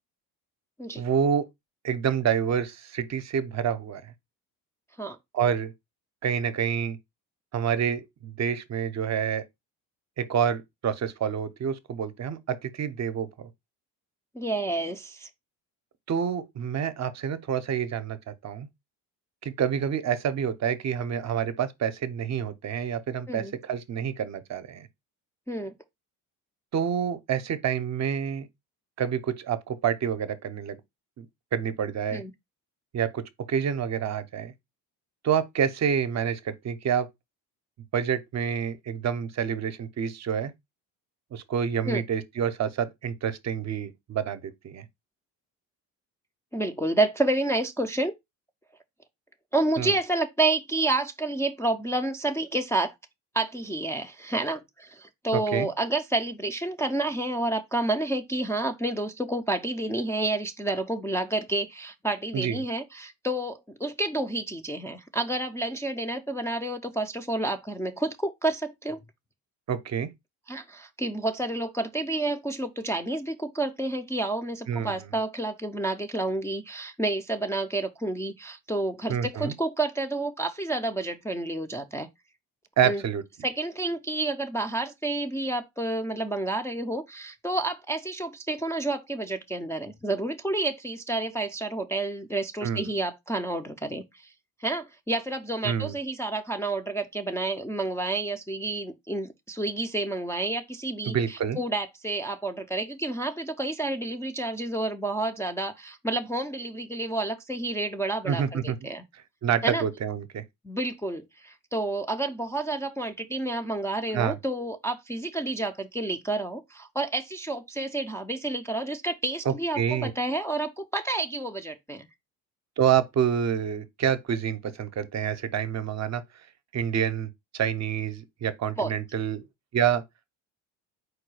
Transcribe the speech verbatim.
जी। वो एकदम डाइवर्सिटी से भरा हुआ है। हाँ। और कहीं न कहीं हमारे देश में जो है एक और प्रोसेस फ़ॉलो होती है, उसको बोलते हैं हम अतिथि देवो भव। यस। तो मैं आपसे ना थोड़ा-सा ये जानना चाहता हूँ कि कभी-कभी ऐसा भी होता है कि हमें हमारे पास पैसे नहीं होते हैं या फिर हम हुँ, पैसे खर्च नहीं करना चाह रहे हैं। हुँ, तो ऐसे टाइम में कभी कुछ आपको पार्टी वग़ैरह करने लग करनी पड़ जाए हुँ। या कुछ ओकेज़न वग़ैरह आ जाए, तो आप कैसे मैनेज करती हैं कि आप बजट में एकदम सेलिब्रेशन फ़ीस्ट जो है, उसको यम्मी, हुँ, टेस्टी और साथ-साथ इंटरेस्टिंग भी बना देती हैं? बिल्कुल, that's a very nice question. और मुझे हुँ, ऐसा लगता है कि आजकल ये प्रॉब्लम सभी के साथ आती ही है, है ना? तो ओके। अगर सेलिब्रेशन करना है और आपका मन है कि हाँ, अपने दोस्तों को पार्टी देनी है या रिश्तेदारों को बुला करके पार्टी जी। देनी है, तो उसके दो ही चीज़ें हैं। अगर आप लंच या डिनर पे बना रहे हो, तो फर्स्ट ऑफ ऑल आप घर में खुद कुक कर सकते हो। ओके। है ना? कि बहुत सारे लोग करते भी हैं, कुछ लोग तो चाइनीज़ भी कुक करते हैं कि आओ मैं सबको हुँ, पास्ता खिला के बना के खिलाऊँगी, मैं ये सब बना के रखूँगी। तो घर हुँ, से हुँ। खुद कुक करते हैं तो वो काफ़ी ज़्यादा बजट फ्रेंडली हो जाता है। And absolutely. सेकंड थिंग कि अगर बाहर से भी आप अ, मतलब मंगा रहे हो, तो आप ऐसी शॉप्स देखो ना जो आपके बजट के अंदर है। ज़रूरी थोड़ी है थ्री स्टार या फाइव स्टार होटल, रेस्टोरेंट से हुँ, ही आप खाना ऑर्डर करें। है ना? या फिर आप ज़ोमैटो से हुँ, ही सारा खाना ऑर्डर करके बनाएँ मँगवाएँ या स्विगी इन स्विगी से मँगवाएँ या किसी भी बिल्कुल। फूड ऐप से आप ऑर्डर करें क्योंकि वहाँ पे तो कई सारे डिलीवरी चार्जेज़ और बहुत ज़्यादा मतलब होम डिलीवरी के लिए वो अलग से ही रेट बढ़ा-बढ़ा कर देते हैं। है नाटक ना? होते हैं उनके। बिल्कुल। तो अगर बहुत ज़्यादा क्वांटिटी में आप मँगा रहे हो, हाँ, तो आप फिज़िकली जाकर के लेकर आओ और ऐसी शॉप से, ऐसे ढाबे से लेकर आओ जिसका टेस्ट भी ओके। आपको पता है और आपको पता है कि वो बजट में है। तो आप अ, क्या क्विज़ीन पसंद करते हैं ऐसे टाइम में मँगाना? इंडियन, चाइनीज़ या बहुत। कॉन्टिनेंटल या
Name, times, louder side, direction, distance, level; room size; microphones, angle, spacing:
voice 1, 1.0-1.5 1.8-4.1 5.3-5.7 6.2-7.0 7.5-9.4 10.2-13.5 16.1-18.7 19.4-24.9 26.7-28.5 29.0-30.8 31.2-31.3 31.5-32.2 32.9-34.5 35.2-37.1 37.9-40.5 41.3-44.8 49.8-49.9 55.3-55.7 62.3-62.6 69.7-70.1 74.7-74.9 79.1-79.5 82.8-83.2 92.6-92.9 95.6-96.0 101.1-101.6 108.2-108.8 109.4-110.4 114.1-114.4 119.5-120.1 122.8-126.2 126.7-129.4 129.7-130.0, right 8 dB, 40° right, 0.7 m, -28 dB
voice 2, 14.3-15.3 23.3-23.5 25.5-25.7 32.1-32.3 41.8-42.0 46.5-48.1 49.5-52.9 53.3-69.0 70.5-82.1 82.8-83.0 83.4-94.3 94.6-109.0 109.6-109.8 110.6-122.1 128.8-128.9, right 2 dB, 5° left, 0.4 m, -29 dB
4.7 x 2.2 x 4.6 m
cardioid pair, 100°, 41 cm